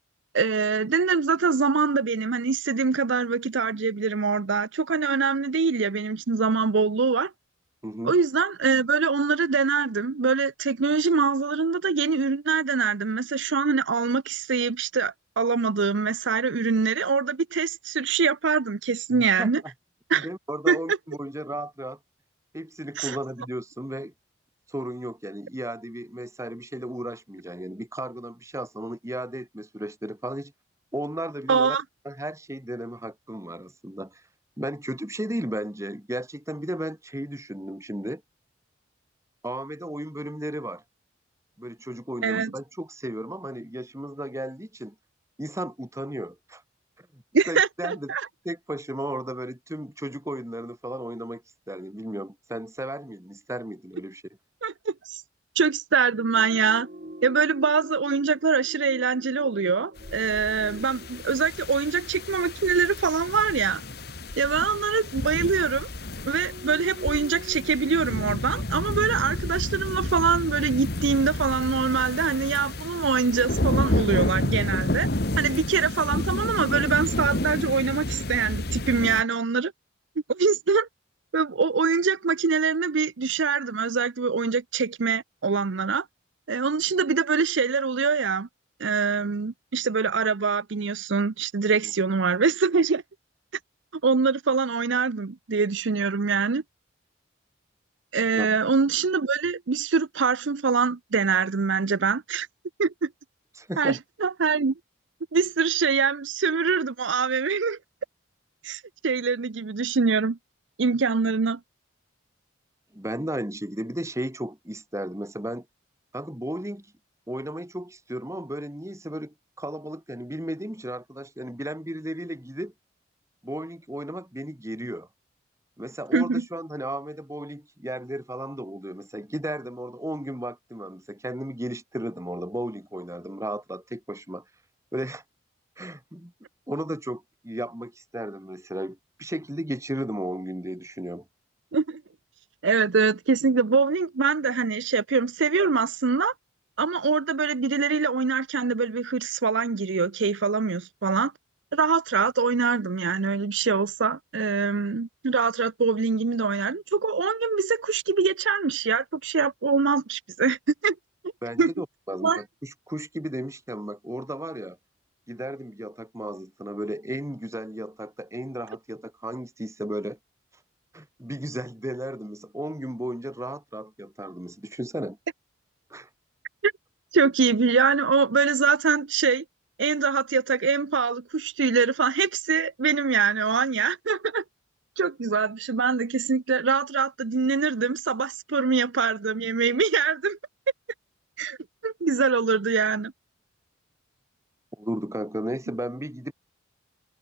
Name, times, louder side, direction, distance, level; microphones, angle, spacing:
voice 1, 0.3-7.3 8.0-19.6 20.1-20.3 20.7-20.8 23.0-23.2 31.5-31.8 42.2-42.5 47.3-48.3 54.6-55.2 55.6-56.9 57.2-63.8 64.4-65.9 66.3-75.1 75.4-79.7 80.3-80.9 81.3-86.1 86.5-88.5 88.8-93.0 94.0-96.6 98.1-102.5 102.8-103.1 103.8-104.7 105.3-107.8 108.6-110.4 110.8-111.6 126.1-126.4 141.7-142.0 142.6-146.3 146.8-151.3 151.7-160.6 160.8-160.9 161.6-161.7 162.2-162.4 176.6-176.7 177.1-179.4 179.8-184.4 185.0-190.4 191.4-191.6 191.8-193.1, right 5 dB, 75° right, 0.6 m, -24 dB
voice 2, 7.8-8.2 19.1-19.5 20.1-22.0 22.5-24.1 24.7-30.5 30.9-31.8 32.1-34.2 34.6-38.2 39.4-40.8 41.6-45.0 45.4-46.6 47.1-48.1 48.5-51.4 51.7-54.2 98.3-98.6 103.6-104.0 112.9-115.7 116.1-116.9 117.3-122.7 123.4-125.1 125.8-134.4 134.9-135.2 135.8-136.3 136.7-141.2 161.4-164.8 165.3-170.2 170.9-175.2 175.9-176.1 194.7-196.3, right 1 dB, 15° right, 1.8 m, -34 dB
sound 1, 56.2-65.4 66.4-70.8, right 1 dB, 40° right, 2.8 m, -46 dB
sound 2, 60.0-79.2, left 1 dB, 50° left, 2.1 m, -30 dB
head